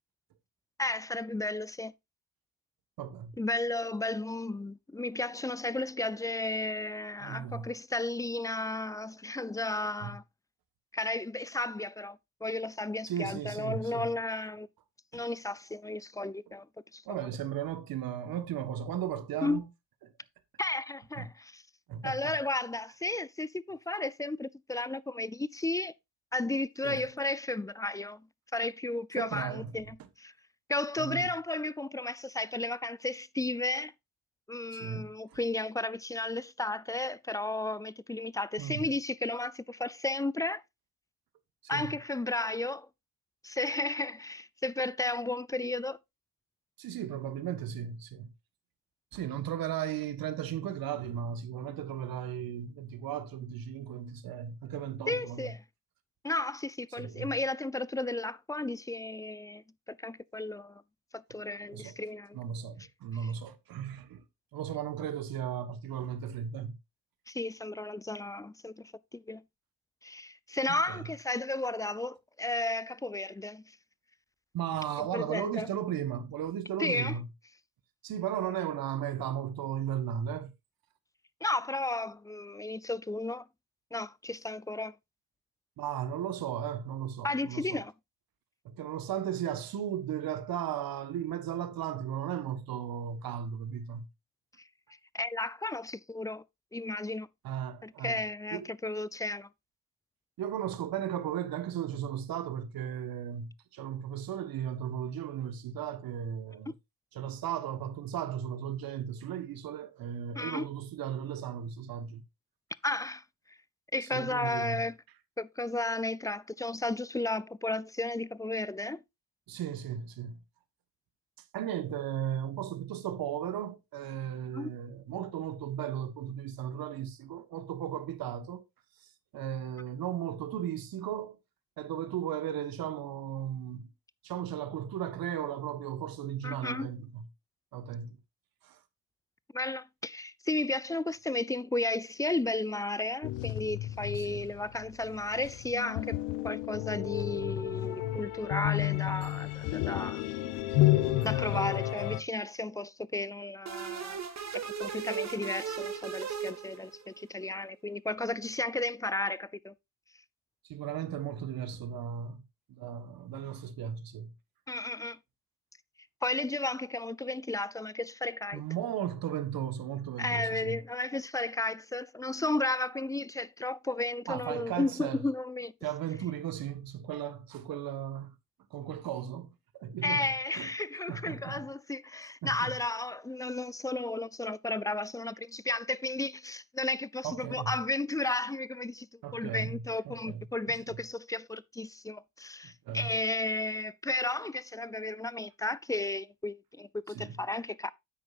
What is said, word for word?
Eh, sarebbe bello, sì. Vabbè. Bello, bel- mm, mi piacciono, sai, quelle spiagge acqua Mm. cristallina, spiaggia Caraibi- beh, sabbia però, voglio la sabbia in Sì, sì, spiaggia, non, sì, sì. non, eh, non i sassi, non gli scogli, che è un po' più Vabbè, mi scomodo. sembra un'ottima un'ottima cosa. Quando Mm. partiamo? Eh, Allora, guarda, se, se si può fare sempre tutto l'anno come dici, addirittura io Sì. farei febbraio, farei più, più Febbraio. avanti. Che ottobre era Mm. un po' il mio compromesso, sai, per le vacanze estive, Sì. mm, quindi ancora vicino all'estate, però mete più limitate. Se mi Mm. dici che l'Oman si può fare sempre, Sì. anche febbraio, se, se per te è un buon periodo. Sì, sì, probabilmente sì, sì. Sì, non troverai trentacinque gradi, ma sicuramente troverai ventiquattro, venticinque, ventisei, anche Sì, ventotto sì. magari. No, sì, sì, quello Sì, sì. Ma e la temperatura dell'acqua, dici, perché anche quello è un fattore lo so, non discriminante. lo so, non lo so. Non lo so, ma non credo sia particolarmente fredda. Sì, sembra una zona sempre fattibile. Se no, Ok. anche, sai dove guardavo? Eh, Capoverde. Ma È guarda, volevo presente? dirtelo prima, volevo dirtelo Sì? prima. Sì, però non è una meta molto invernale. No, però mm, inizio autunno. No, ci sta ancora. Ma non lo so, eh, non lo Ah, so, non lo dici di so. no? Perché nonostante sia a sud, in realtà lì in mezzo all'Atlantico non è molto caldo, capito? Eh, l'acqua no, sicuro, immagino, Eh, eh. perché è Io, proprio l'oceano. io conosco bene Capoverde, anche se non ci sono stato, perché c'era un professore di antropologia all'università che c'era stato, ha fatto un saggio sulla sua gente, sulle isole, eh, e io l'ho Mm? dovuto studiare per l'esame, questo saggio. Ah, e Sì, quindi cosa, co- cosa ne hai tratto? C'è un saggio sulla popolazione di Capoverde? sì, sì, sì. E niente, è un posto piuttosto povero, Mm. eh, molto molto bello dal punto di vista naturalistico, molto poco abitato, eh, non molto turistico, e dove tu puoi avere, diciamo, diciamo c'è la cultura creola proprio, forse originale, Mhm. autentica. autentica. Bello. Sì, mi piacciono queste mete in cui hai sia il bel mare, quindi ti fai le vacanze al mare, sia anche qualcosa di culturale da, da- da- da- da provare, cioè avvicinarsi a un posto che non eh, è completamente diverso, non so, dalle spiagge, dalle spiagge italiane, quindi qualcosa che ci sia anche da imparare, capito? Sicuramente è molto diverso da- da- dalle nostre spiagge, sì. Mm, mm, mm. Poi leggevo anche che è molto ventilato, a me piace fare kite. Molto ventoso, molto Eh, ventoso, sì. vedi, a me piace fare kitesurf. Non sono brava, quindi c'è troppo vento, Ah, fai il non, kitesurf, non mi... ti avventuri così su quella, su quella, con quel coso? Io no. Eh, con quel caso sì. No, allora, no- non sono, non sono ancora brava, sono una principiante, quindi non è che posso Ok, proprio avventurarmi, come dici tu, ok, col vento, ok, con- col sì, vento che soffia fortissimo. ok, Eh, però mi piacerebbe avere una meta che- in cui, in cui poter sì. fare anche kite.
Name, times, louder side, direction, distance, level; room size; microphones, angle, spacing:
voice 1, 0.8-1.9 3.4-10.2 10.9-14.7 15.1-16.7 16.9-17.2 19.4-19.6 20.6-21.6 22.0-25.9 26.3-28.2 28.5-30.3 30.7-33.9 34.5-40.6 41.7-42.9 43.4-46.0 55.1-55.6 56.2-60.8 61.1-62.4 63.2-63.3 67.3-69.4 70.0-73.6 75.1-75.7 76.8-77.2 81.4-83.5 83.9-84.9 87.2-87.9 95.1-96.4 96.7-97.3 97.8-99.5 110.3-110.7 112.8-113.2 113.5-113.6 113.9-115.0 115.4-119.0 124.5-124.7 136.4-136.9 139.5-146.1 146.4-150.2 151.2-154.2 154.5-159.7 164.7-165.2 166.2-168.6 170.2-175.7 180.0-189.1 189.3-197.9, left 2 dB, 10° left, 0.4 m, -33 dB
voice 2, 3.0-3.4 7.2-7.7 10.0-10.2 13.1-14.1 17.1-19.6 20.0-20.1 21.2-21.3 21.9-22.3 26.8-27.0 29.2-29.7 31.0-31.3 34.7-35.4 38.6-38.9 41.7-41.9 46.8-48.3 49.1-55.5 57.0-57.3 61.7-62.0 62.3-64.2 64.5-66.7 70.7-71.1 74.5-77.3 78.0-80.5 85.8-87.8 88.6-94.1 97.4-98.2 98.5-98.7 100.4-106.7 107.1-112.2 114.1-114.8 119.5-120.4 121.5-128.6 129.0-131.4 131.8-133.9 134.2-137.3 137.7-138.2 138.6-138.8 144.1-144.5 151.5-151.7 160.6-162.4 162.7-164.3 168.5-170.8 174.3-175.2 175.8-178.4 178.7-180.3 180.5-180.7 181.1-181.7 182.4-182.7 187.2-187.8 189.2-191.0 192.9-193.1 197.1-197.4, right 10 dB, 60° right, 1.3 m, -36 dB
sound 1, 143.2-152.2, left 17 dB, 75° left, 0.7 m, -31 dB
sound 2, 153.7-157.2, right 7 dB, 40° right, 1.5 m, -37 dB
10.0 x 7.8 x 2.5 m
hypercardioid pair, 50°, 40 cm